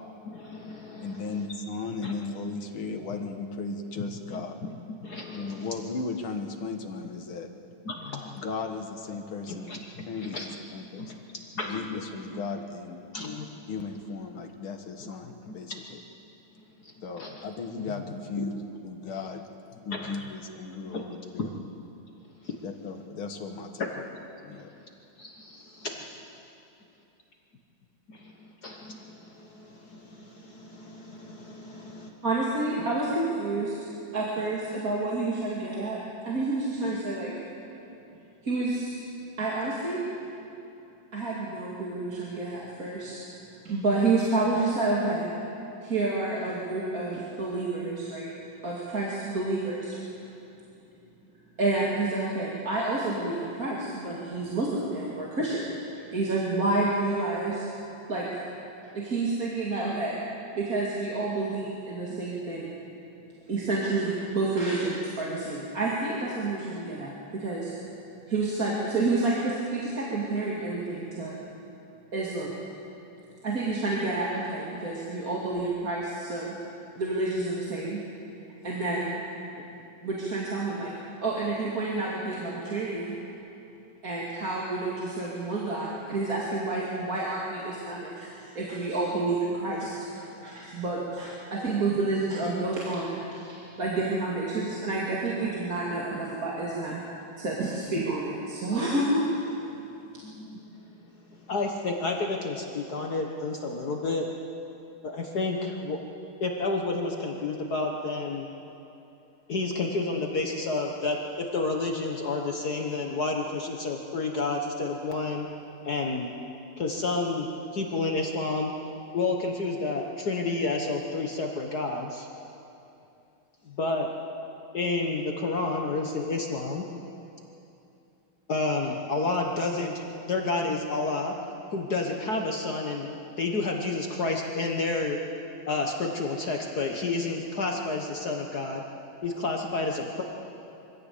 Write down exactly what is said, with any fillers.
and then the Son, and then the Holy Spirit. Why don't we praise just God? And what we were trying to explain to him is that God is the same person, Trinity is the same person. Jesus was God in human form, like that's his Son, basically. So I think he got confused with God, who Jesus, and who the Holy Spirit. That's, the, that's what my take is. Honestly, I was confused at first about what he was trying to get at. I think he was just trying to say, like, he was, I honestly, I had no clue what he was trying to get at first, but he was probably just kind of like, here are a group of believers, right, of Christ's believers, and he's like, okay, I also believe in Christ, but he's Muslim and we're Christian. He's like, why do you guys, like, like he's thinking that, okay, because we all believe in the same thing. Essentially, both religions are the same. I think that's what he was trying to get at. Because he was like, so he was like, he just kept comparing everything to Islam. I think he's trying to get at, okay, because we all believe in Christ, so the religions are the same. And then we're just trying to tell him, like, oh, and then he pointed out the thing about the Trinity and how we don't just serve one God. And he's asking, why, why aren't we Islamic if we all believe in Christ? But I think both religions are built on like different foundations, and I definitely do not know enough about Islam to speak on it. So I think I think I can speak on it at least a little bit. But I think if that was what he was confused about, then he's confused on the basis of that if the religions are the same, then why do Christians serve three gods instead of one? And because some people in Islam will confuse that Trinity as of three separate gods. But in the Quran, or it's in Islam, um, Allah doesn't, their God is Allah, who doesn't have a son, and they do have Jesus Christ in their uh, scriptural text, but he isn't classified as the Son of God. He's classified as a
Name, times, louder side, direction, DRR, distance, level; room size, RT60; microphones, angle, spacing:
voice 1, 0.3-1.4 2.0-2.1 3.1-3.2 4.0-4.1 4.3-5.7 7.9-8.5 9.5-10.5 11.0-11.2 11.6-12.0 13.1-13.7 15.0-15.1 15.5-15.6 16.8-16.9 17.2-17.5 17.8-17.9 18.4-18.5 19.9-20.1 20.9-21.0 21.4-21.5 22.4-22.6 25.2-26.1 28.1-32.1 100.2-101.0 101.3-104.3 105.0-106.0 106.4-108.5 109.5-115.5 115.8-116.3 116.8-118.7 119.1-122.3 123.6-124.1 124.7-126.8 128.5-131.3 131.7-135.2 135.7-138.8 139.2-140.2, left 3 dB, 50° left, 1 dB, 1.7 m, -30 dB
voice 2, 1.0-4.5 5.3-7.5 8.4-9.7 10.1-10.5 10.7-11.2 11.7-13.0 13.7-16.0 17.0-19.4 19.9-21.5 22.6-24.0 24.4-24.7 79.6-79.9, left 4 dB, 80° left, 5 dB, 2.3 m, -36 dB
voice 3, 32.2-33.8 34.1-36.0 36.3-37.3 38.4-39.0 39.4-40.0 41.1-43.4 43.6-45.3 45.8-48.3 48.6-50.0 51.6-57.7 58.1-58.4 58.9-60.2 60.6-62.7 63.5-67.7 68.3-71.3 72.1-72.6 73.4-76.6 77.0-78.0 78.6-79.3 80.0-80.9 81.2-83.2 84.0-93.4 93.8-97.0 97.4-99.3, right 2 dB, 40° right, -5 dB, 2.7 m, -29 dB
23.5 x 15.5 x 8.5 m, 2.8 s
omnidirectional pair, 2.3 m